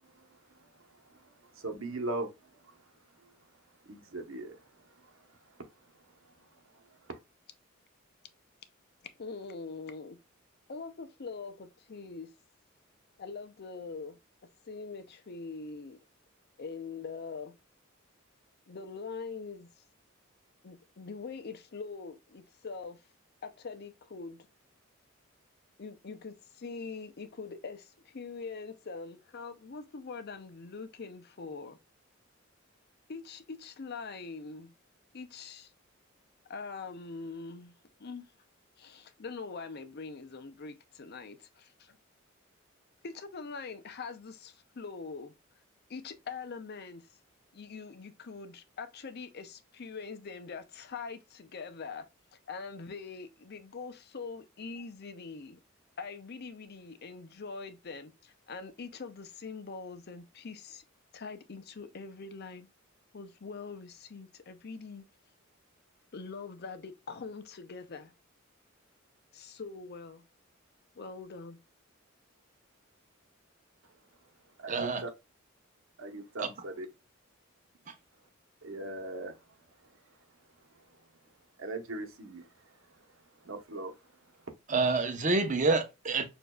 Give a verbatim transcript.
So below Xavier. Hmm. I love the flow of the piece. I love the asymmetry and uh, the lines, the way it flowed itself actually could you you could see you could experience um how what's the word I'm looking for? Each each line, each um mm, don't know why my brain is on break tonight. Each of the line has this flow. Each element you you could actually experience them. They're tied together and they they go so easily. I really really enjoyed them, and each of the symbols and piece tied into every line was well received. I really love that they come together so well. Well done. I give Uh, thanks, I give thanks for it. Yeah, energy received, no flow. uh, Zabia, it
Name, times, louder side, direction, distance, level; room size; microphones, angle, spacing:
voice 1, 0.0-2.8 3.2-3.3 3.8-5.7 6.2-6.3 6.9-7.2 74.6-75.1 76.0-76.9 78.6-79.4 81.6-82.7 83.4-83.9 84.4-84.5, right 2 dB, 75° right, 1.0 m, -41 dB
voice 2, 9.2-10.2 10.7-12.3 13.2-14.2 14.6-16.0 16.6-17.6 18.7-19.7 20.6-23.0 23.4-24.5 25.8-31.8 33.1-34.7 35.1-35.7 36.5-37.7 38.0-38.3 38.8-42.0 43.0-45.3 45.9-47.1 47.5-52.1 52.5-55.6 56.0-60.8 61.1-62.7 63.1-65.0 66.1-68.1 69.3-70.2 71.0-71.6, left 4 dB, 50° left, 0.6 m, -43 dB
voice 3, 74.7-75.0 76.4-76.5 77.9-78.0 84.7-86.2, right 3 dB, 35° right, 0.8 m, -27 dB
6.7 x 2.6 x 2.3 m
head